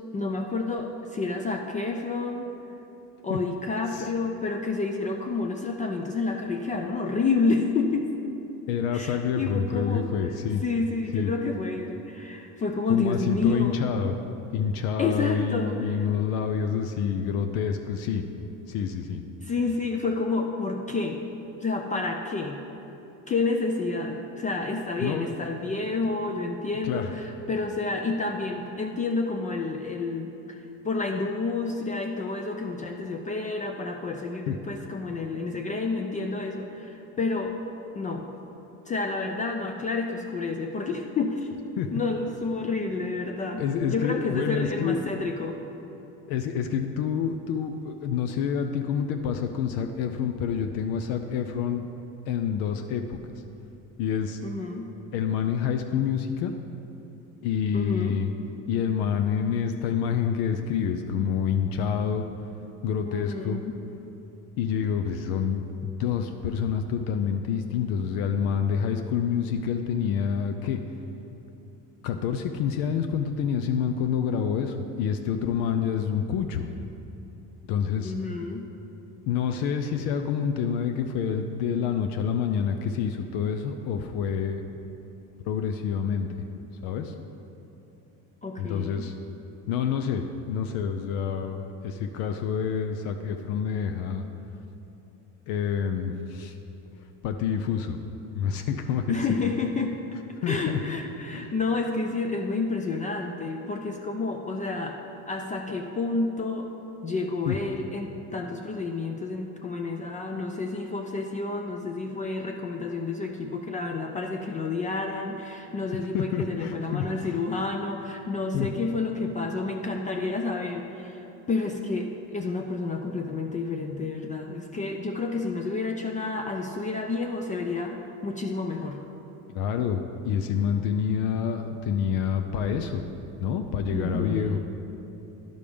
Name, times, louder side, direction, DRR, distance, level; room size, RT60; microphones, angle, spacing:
voice 1, 0.0-2.5 3.2-8.1 8.9-10.1 10.6-13.8 15.0-15.9 19.4-21.2 21.6-22.6 23.3-30.3 30.8-37.6 38.0-38.3 38.9-41.5 41.9-43.6 43.9-45.6 54.4-54.9 57.7-58.2 63.0-63.7 78.0-78.6 88.4-89.1 99.1-99.9 100.5-104.9 105.3-106.7 107.0-122.1 122.3-129.0 133.9-134.6, left 3 dB, 20° left, 2 dB, 0.4 m, -29 dB
voice 2, 8.7-10.6 11.1-11.3 12.9-14.2 14.5-18.3 18.7-19.2 25.0-25.3 26.8-27.1 34.5-34.6 41.8-41.9 43.6-45.0 46.3-51.9 52.3-53.2 54.0-54.4 55.1-56.6 57.4-58.3 58.7-62.2 62.8-63.6 64.6-70.8 72.0-76.7 77.7-78.1 79.3-84.6 85.5-86.5 86.8-87.1 88.6-89.1 89.7-94.3 95.5-96.5 97.2-98.0 98.3-99.2 100.4-100.8 101.3-101.5 107.5-107.6 116.1-117.3 118.5-118.7 129.5-133.1 133.4-134.6, left 7 dB, 75° left, 6 dB, 0.6 m, -27 dB
11.0 x 5.2 x 5.0 m, 2.9 s
cardioid pair, 125°, 36 cm